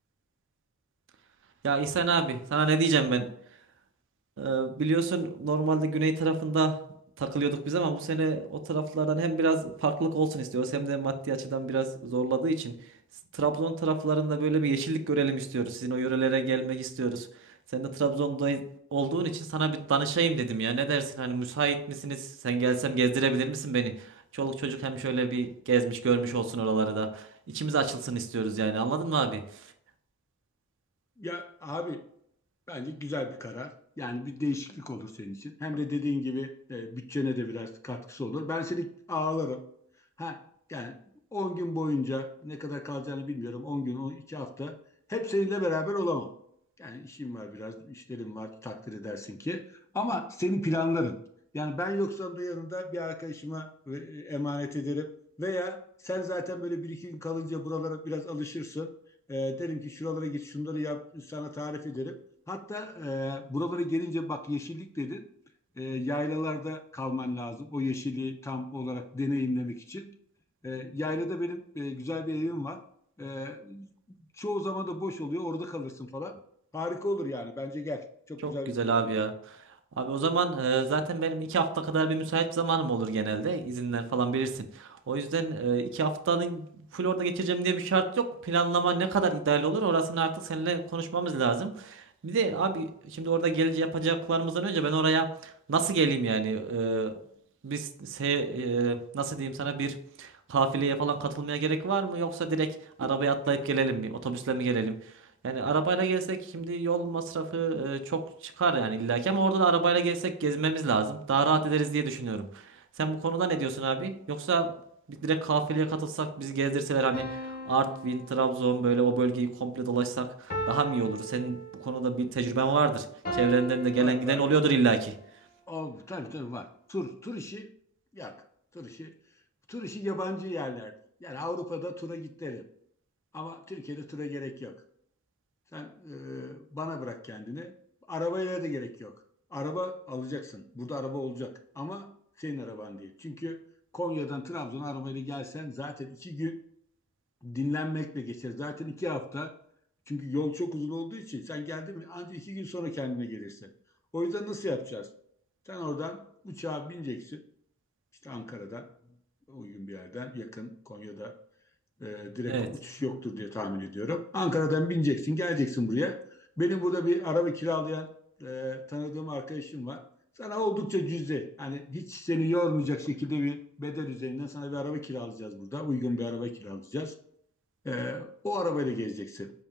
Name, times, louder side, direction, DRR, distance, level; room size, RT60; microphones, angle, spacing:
voice 1, 1.6-3.3 4.4-6.8 7.2-12.7 13.3-17.3 17.7-18.6 18.9-24.0 24.3-29.4 78.4-79.6 80.0-86.6 86.9-97.1 97.6-102.7 103.0-105.0 105.4-112.4 113.0-114.7 115.1-117.3 117.7-120.3 120.7-123.1 123.3-125.1 162.5-162.7, right 4 dB, 60° right, 8 dB, 0.5 m, -27 dB
voice 2, 31.2-32.0 32.7-39.7 40.2-41.0 41.3-44.8 45.1-46.3 46.8-51.2 51.5-55.1 55.4-58.9 59.3-62.2 62.5-65.3 65.8-70.1 70.6-72.8 73.2-73.9 74.4-76.4 76.7-79.2 124.0-124.4 125.7-127.7 128.1-128.4 128.7-129.1 129.7-130.9 131.2-132.6 133.3-134.7 135.7-137.7 138.1-139.1 139.5-142.1 142.4-143.6 143.9-146.6 147.4-149.5 150.1-153.7 154.1-155.1 155.7-157.4 158.2-158.9 159.5-161.4 162.0-168.1 168.4-170.1 170.4-177.1 177.8-179.5, left 1 dB, 15° left, 7 dB, 0.3 m, -33 dB
sound 1, 117.1-119.0 120.5-122.1 123.2-125.0, right 1 dB, 45° left, 0.8 m, -38 dB
5.5 x 2.7 x 3.5 m, 0.69 s
head